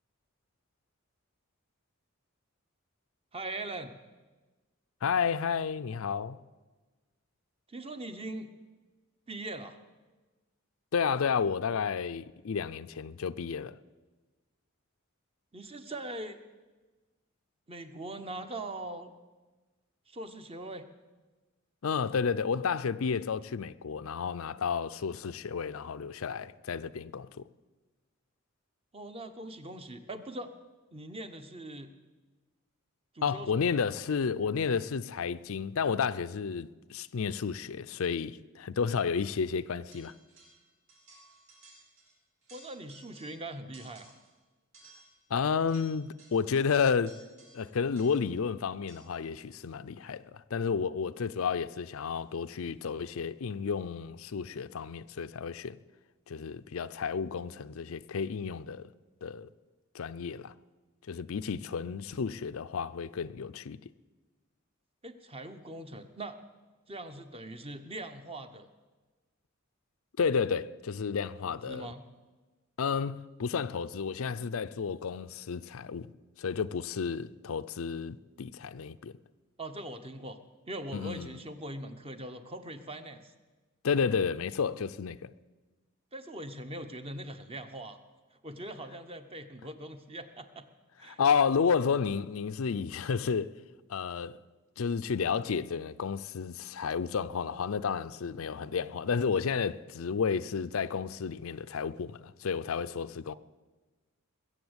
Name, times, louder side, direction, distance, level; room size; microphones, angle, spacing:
voice 1, 3.3-3.9 7.7-8.5 9.3-9.8 15.5-16.4 17.7-19.1 20.1-20.8 28.9-30.5 30.9-31.9 33.1-33.6 42.5-44.1 65.0-66.4 66.9-68.7 71.4-72.0 79.6-80.4 80.7-83.3 86.1-88.0 88.4-90.6 91.0-91.2, right 1 dB, 25° right, 0.9 m, -41 dB
voice 2, 5.0-6.4 10.9-13.7 21.8-27.4 33.2-40.1 45.3-47.2 47.5-55.8 56.3-58.9 59.2-59.5 59.9-60.5 61.1-63.8 70.2-71.9 72.8-76.1 76.4-79.1 80.9-81.3 83.8-85.3 91.2-93.5 93.9-94.4 94.8-103.3, left 6 dB, 75° left, 0.5 m, -31 dB
sound 1, 39.9-40.6 40.9-42.1 42.4-43.4 43.7-44.3 44.7-48.4 48.9-49.3, right 2 dB, 75° right, 6.8 m, -57 dB
21.0 x 7.9 x 8.0 m
head